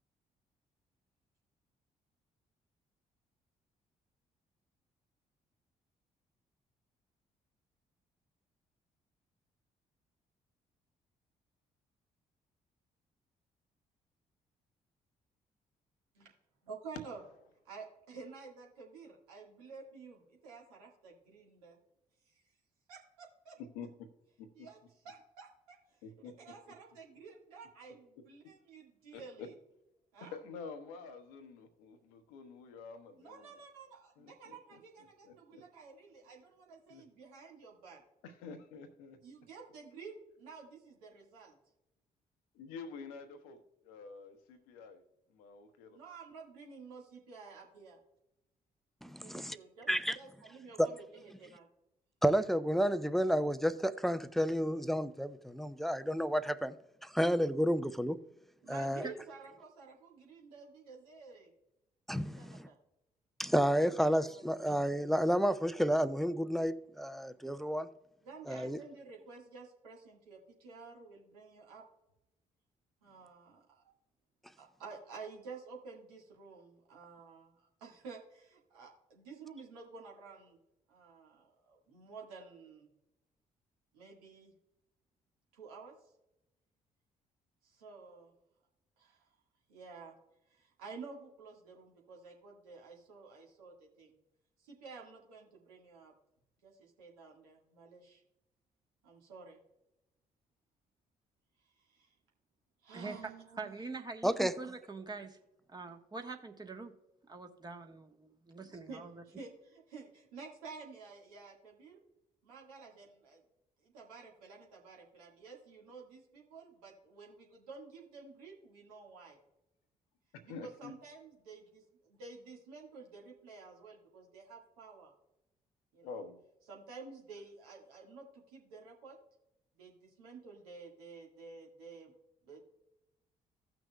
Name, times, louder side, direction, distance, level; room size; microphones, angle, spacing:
voice 1, 16.6-17.2 17.7-21.8 22.3-22.5 22.9-23.6 24.5-24.8 25.0-26.0 26.4-29.5 30.1-30.4 33.2-38.0 39.2-41.6 45.9-48.0 49.2-51.7 58.6-61.5 62.4-62.8 63.8-64.4 68.2-71.8 73.0-73.9 74.6-80.6 80.9-82.9 83.9-84.5 85.5-85.9 87.6-88.3 89.0-89.3 89.7-90.2 90.5-94.2 94.6-96.1 96.6-98.2 99.0-99.6 101.6-102.2 102.8-103.8 108.6-109.0 109.3-112.0 112.4-113.4 113.8-119.4 120.4-125.1 125.9-126.2 126.7-129.2 129.7-132.1 132.4-132.6, right 4 dB, 70° right, 1.8 m, -51 dB
voice 2, 26.0-26.3 29.1-29.5 30.3-33.5 34.2-34.8 35.2-35.6 36.9-37.0 38.2-39.2 42.5-45.0 45.3-46.0 120.3-120.9 126.0-126.4, left 5 dB, 65° left, 1.0 m, -48 dB
voice 3, 49.0-49.6 49.9-50.2 50.8-50.9 52.2-56.7 57.0-58.2 58.7-59.0 62.1-62.7 63.4-67.9 68.5-68.8 104.2-104.5, equal, ahead, 0.6 m, -31 dB
voice 4, 103.6-105.4 105.7-106.9 107.3-109.1, right 3 dB, 20° right, 1.2 m, -44 dB
16.5 x 6.1 x 2.3 m
figure-of-eight pair, 45°, 20 cm